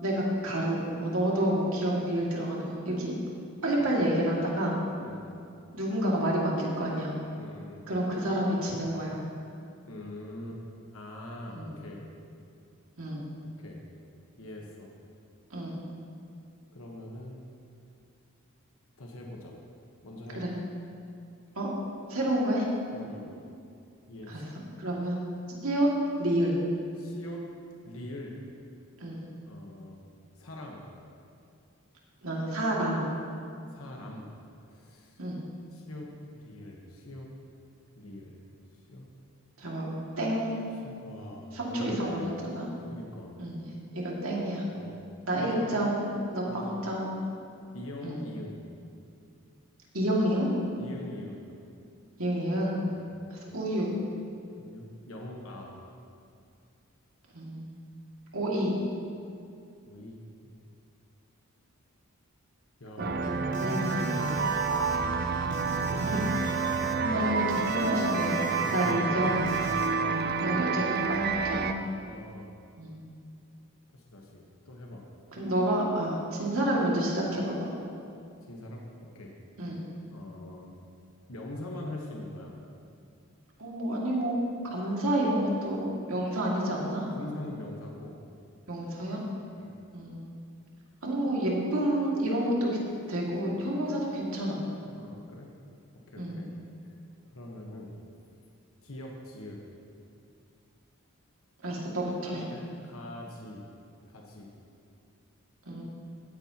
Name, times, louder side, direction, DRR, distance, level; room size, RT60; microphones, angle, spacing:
voice 1, 0.0-3.1 3.6-4.8 5.7-7.1 7.9-9.1 11.5-11.7 13.0-13.2 15.5-15.8 20.3-20.6 21.6-21.7 22.0-22.6 24.3-24.4 24.8-25.2 25.6-25.9 26.2-26.6 29.0-29.2 32.2-33.1 35.2-35.4 39.6-40.6 41.5-42.7 43.4-43.6 43.9-44.6 45.3-47.2 48.0-48.2 49.9-50.5 52.2-52.8 53.3-53.9 57.3-57.8 58.3-58.7 63.0-64.1 66.1-66.2 67.0-69.4 70.4-71.8 72.8-73.0 75.3-77.7 79.6-79.8 83.6-84.3 84.6-87.1 88.7-89.2 89.9-90.3 91.0-92.8 93.1-94.6 96.2-96.4 101.6-102.4 105.7-105.8, right 1 dB, 70° right, -3 dB, 2.2 m, -29 dB
voice 2, 7.4-7.9 9.9-10.6 10.9-12.0 13.6-13.8 14.4-14.9 16.7-17.4 19.0-19.6 20.0-20.4 22.9-23.4 24.1-24.5 27.0-27.4 27.8-28.4 29.5-30.0 30.3-30.9 33.7-34.3 34.7-35.2 35.7-37.3 37.9-38.4 38.9-39.1 40.8-42.5 42.9-43.4 44.7-45.0 45.4-45.7 46.5-46.8 47.7-48.6 50.8-51.5 52.9-53.1 54.6-55.8 59.9-60.7 62.8-63.3 63.6-64.6 65.8-66.0 68.6-69.6 72.0-72.5 73.9-75.0 78.4-79.3 80.1-80.7 81.3-82.5 87.1-88.2 89.5-89.7 94.8-95.5 96.1-96.5 97.2-97.9 98.8-99.6 102.5-103.7 104.1-104.5, left 1 dB, 70° left, -1 dB, 1.2 m, -42 dB
sound 1, 63.0-71.7, right 5 dB, 45° right, 0.4 m, -29 dB
Alarm, 63.2-68.9 69.2-69.9, left 3 dB, 35° left, 1.5 m, -47 dB
16.0 x 9.8 x 2.9 m, 2.4 s
head